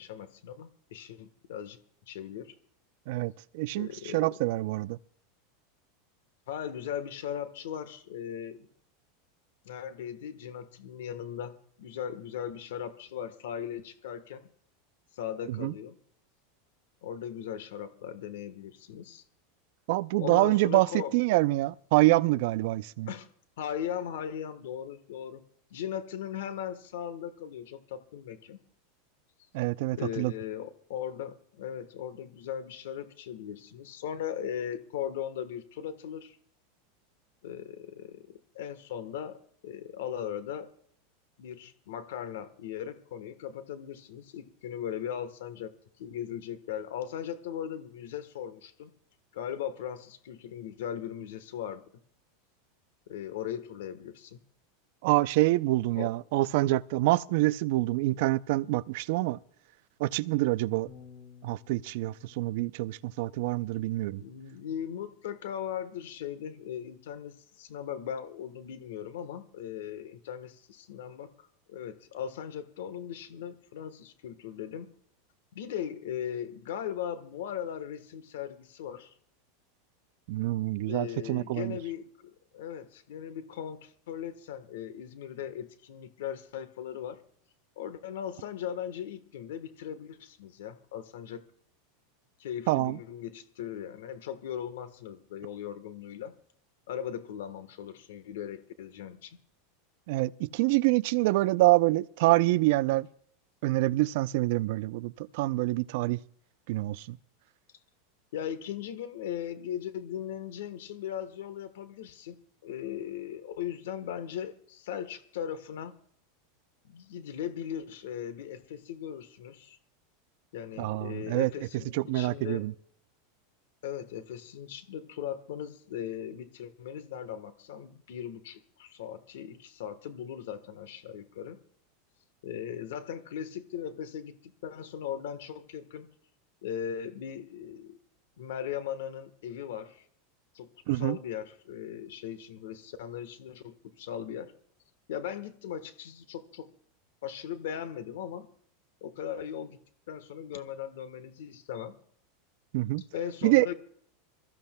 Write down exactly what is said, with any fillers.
içemezsin ama eşin birazcık içebilir. Evet. Eşim Ee, şarap sever bu arada. ha güzel bir şarapçı var. Ee, neredeydi? Cinatin'in yanında. Güzel güzel bir şarapçı var. Sahile çıkarken sağda Hı hı. kalıyor. Orada güzel şaraplar deneyebilirsiniz. Aa, bu daha Ondan önce sonra bahsettiğin ko yer mi ya? Hayyam'dı galiba ismi. Hayyam Hayyam doğru doğru. Cinatin'in hemen sağında kalıyor. Çok tatlı bir mekan. Evet evet hatırladım. Ee, orada evet orada güzel bir şarap içebilirsiniz. Sonra e, Kordon'da bir tur atılır. Ee, en sonda e, Alara'da bir makarna yiyerek konuyu kapatabilirsiniz. İlk günü böyle bir Alsancak'taki gezilecek yer. Alsancak'ta bu arada müze sormuştum. Galiba Fransız kültürün güzel bir müzesi vardı. Ee, orayı turlayabilirsin. Aa şey buldum O, ya. Alsancak'ta. Mask Müzesi buldum. İnternetten bakmıştım ama açık mıdır acaba? Hafta içi, hafta sonu bir çalışma saati var mıdır bilmiyorum. e, mutlaka vardır şeyde. E, internet sitesine bak. Ben onu bilmiyorum ama e, internet sitesinden bak. Evet. Alsancak'ta onun dışında Fransız kültür dedim. Bir de e, galiba bu aralar resim sergisi var. Hmm, güzel Ee, seçenek gene olabilir. bir evet gene bir kontrol etsen e, İzmir'de etkinlikler sayfaları var. Oradan Alsancak'ı bence ilk günde bitirebilirsiniz ya. Alsancak keyifli bir Tamam. gün geçirtir yani. Hem çok yorulmazsınız da yol yorgunluğuyla. Araba da kullanmamış olursun yürüyerek gezeceğin için. Evet, ikinci gün için de böyle daha böyle tarihi bir yerler önerebilirsen sevinirim böyle. Bu da ta- tam böyle bir tarih günü olsun. Ya ikinci gün e, gece dinleneceğin için biraz yol yapabilirsin. E, o yüzden bence Selçuk tarafına gidilebilir. E, bir Efes'i görürsünüz. Yani Aa, e, evet Efes'i Efes'in çok merak içinde ediyorum. evet Efes'in içinde tur atmanız, e, bitirmeniz nereden baksan bir buçuk saati, iki saati bulur zaten aşağı yukarı. E, zaten klasiktir Efes'e gittikten sonra oradan çok yakın e, bir e, Meryem Ana'nın evi var. Çok Hı hı. kutsal bir yer. E, şey için Hristiyanlar için de çok kutsal bir yer. Ya ben gittim açıkçası çok çok aşırı beğenmedim ama o kadar yol gittikten sonra görmeden dönmenizi istemem. Hı hı. En Bir sonunda de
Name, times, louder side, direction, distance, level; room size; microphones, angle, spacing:
voice 1, 0.0-1.8 2.1-2.5 3.7-4.4 6.5-8.7 9.6-14.4 15.1-16.0 17.0-19.2 20.2-21.1 23.1-23.3 23.6-25.4 25.7-28.6 29.9-36.4 37.4-39.4 39.6-40.7 41.4-48.9 49.3-51.8 53.1-54.4 56.0-56.1 64.2-74.9 75.5-79.1 80.9-87.2 87.8-91.4 92.4-96.3 96.9-99.4 108.3-116.0 116.8-119.8 120.5-122.7 123.8-131.6 132.4-136.1 136.6-138.0 138.4-140.0 140.5-144.5 145.1-146.7 147.2-148.5 149.0-149.8 150.1-152.0 153.1-153.7, left 9 dB, 80° left, 1.2 m, -38 dB
voice 2, 3.1-5.0 15.5-15.7 19.9-23.1 29.5-30.3 55.0-59.4 60.0-60.9 61.4-64.2 80.3-81.8 92.7-93.0 100.1-103.1 103.6-106.2 106.7-107.2 120.8-121.5 121.9-122.7 140.9-141.2 152.7-153.0 153.4-153.7, right 19 dB, 60° right, 0.4 m, -26 dB
Bass guitar, 60.9-67.1, left 7 dB, 50° left, 6.8 m, -58 dB
26.0 x 14.5 x 2.2 m
supercardioid pair, 150°, 0 cm